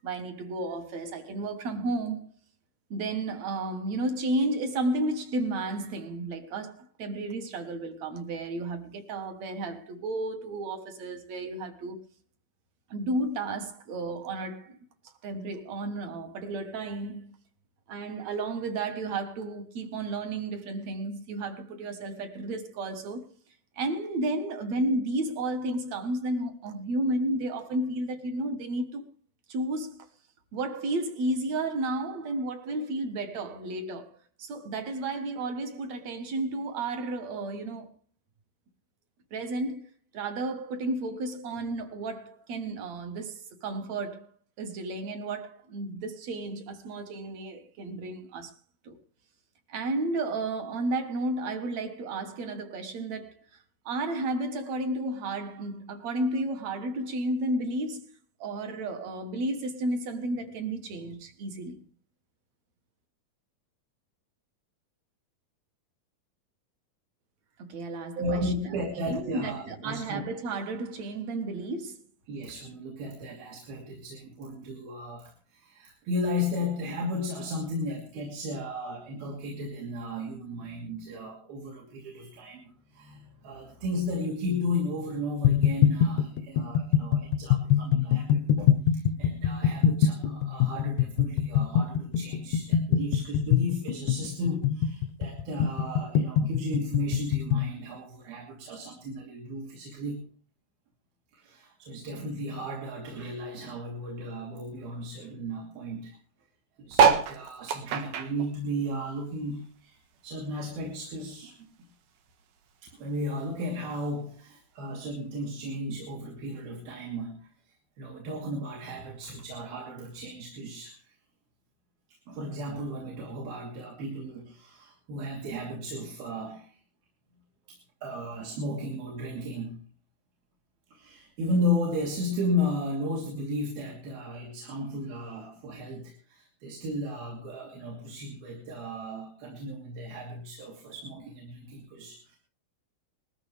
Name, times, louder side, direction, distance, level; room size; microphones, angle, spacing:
voice 1, 0.0-2.3 2.9-12.0 12.9-14.8 15.2-17.4 17.9-23.3 23.8-29.0 29.5-30.0 30.5-37.9 39.3-39.9 40.1-44.3 44.6-48.6 48.8-49.0 49.7-53.4 53.9-58.1 58.4-61.8 67.6-68.7 69.1-72.0, right 2 dB, 55° right, 2.2 m, -32 dB
voice 2, 68.1-70.2 72.3-100.2 101.3-106.2 106.8-110.0 110.2-111.9 112.8-117.5 118.0-121.0 122.3-126.7 127.7-129.8 130.9-142.4, left 1 dB, 75° right, 4.5 m, -34 dB
sound 1, 85.4-97.7, left 9 dB, 80° left, 1.6 m, -24 dB
sound 2, 106.9-109.7 110.0-111.5 112.0-112.1 112.3-112.4 112.6-113.0 113.8-113.9, right 6 dB, 90° right, 3.4 m, -26 dB
20.5 x 14.0 x 3.4 m
omnidirectional pair, 4.3 m